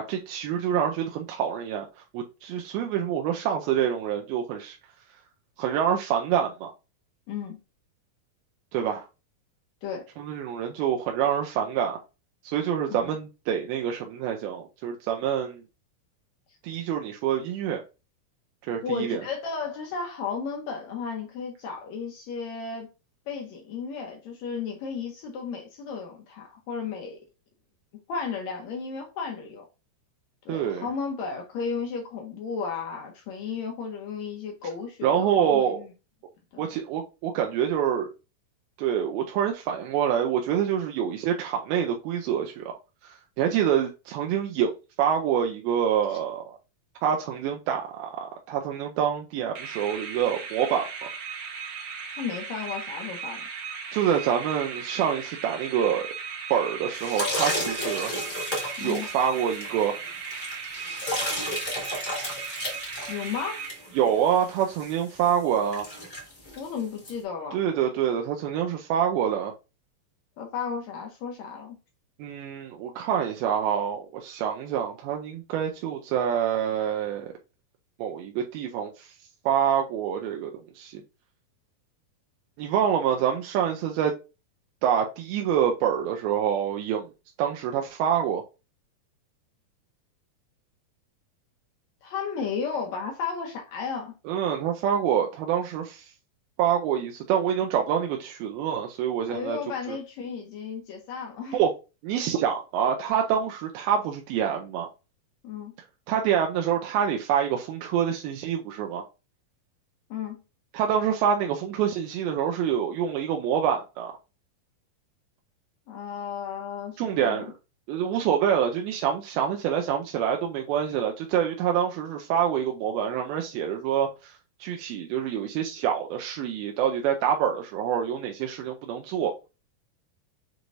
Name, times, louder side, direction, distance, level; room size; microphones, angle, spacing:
voice 1, 0.0-1.9 2.1-4.8 5.6-6.7 8.7-9.0 10.2-12.0 12.4-15.6 16.6-17.8 18.7-19.2 30.5-30.9 35.0-35.8 36.6-38.1 38.8-42.7 43.0-44.7 45.0-46.6 47.0-50.9 53.9-56.1 56.5-58.1 58.8-60.0 64.0-65.9 67.5-69.5 72.2-77.3 78.0-79.1 79.5-81.0 82.6-84.1 84.8-87.1 87.4-88.4 94.3-96.0 96.6-99.6 99.9-100.0 101.5-101.7 102.0-104.9 106.1-109.0 110.7-114.1 117.0-117.5 117.9-124.3 124.6-129.3, right 9 dB, 85° right, 2.5 m, -26 dB
voice 2, 7.3-7.6 9.8-10.1 12.9-13.1 18.8-22.9 23.3-27.2 28.1-29.7 30.5-35.9 36.5-36.6 46.1-46.2 52.2-53.4 58.8-59.1 63.1-63.7 66.5-67.6 70.4-71.8 92.0-94.1 99.3-101.7 105.4-105.7 110.1-110.4 115.9-117.5, left 5 dB, 75° left, 1.6 m, -34 dB
sound 1, 49.6-64.2, right 6 dB, 70° right, 2.0 m, -37 dB
sound 2, 56.9-67.1, left 1 dB, 25° left, 1.0 m, -33 dB
6.4 x 3.1 x 2.5 m
omnidirectional pair, 4.3 m